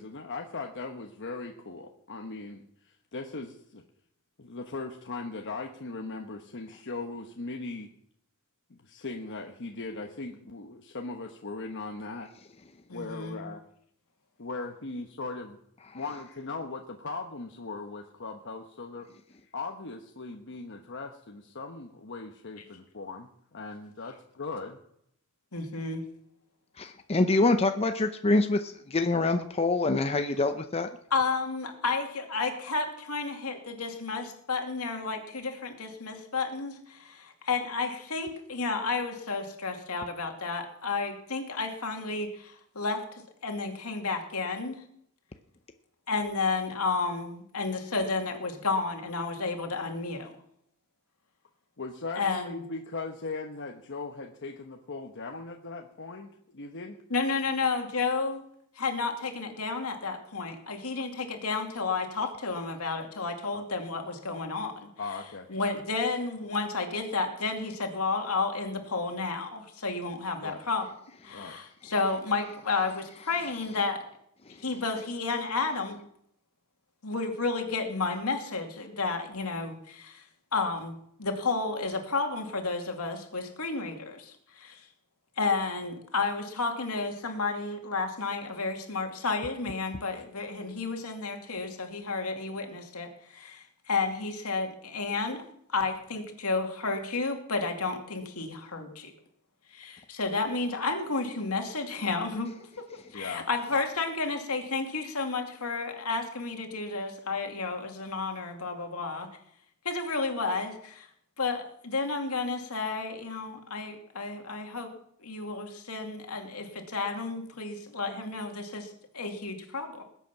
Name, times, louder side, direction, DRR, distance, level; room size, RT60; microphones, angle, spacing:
voice 1, 0.0-3.8 4.4-7.9 8.7-12.3 12.9-13.6 14.4-15.6 15.9-19.1 19.4-24.8 51.8-57.0 63.5-63.7 65.0-65.5 70.4-70.6 71.3-71.6 103.1-103.5, left 3 dB, 55° left, 3 dB, 1.1 m, -39 dB
voice 2, 12.9-13.5 25.5-26.0 31.1-44.8 46.1-50.3 52.2-52.7 57.1-58.4 58.8-64.9 65.5-70.9 71.2-74.1 74.6-76.0 77.0-80.2 80.5-84.9 85.4-95.4 95.7-99.1 99.7-102.8 103.1-109.3 109.8-111.1 111.4-114.9 115.2-120.0, left 4 dB, 80° left, 4 dB, 2.5 m, -32 dB
voice 3, 26.8-30.9, left 2 dB, 30° left, 7 dB, 0.7 m, -25 dB
20.5 x 8.2 x 5.9 m, 0.71 s
head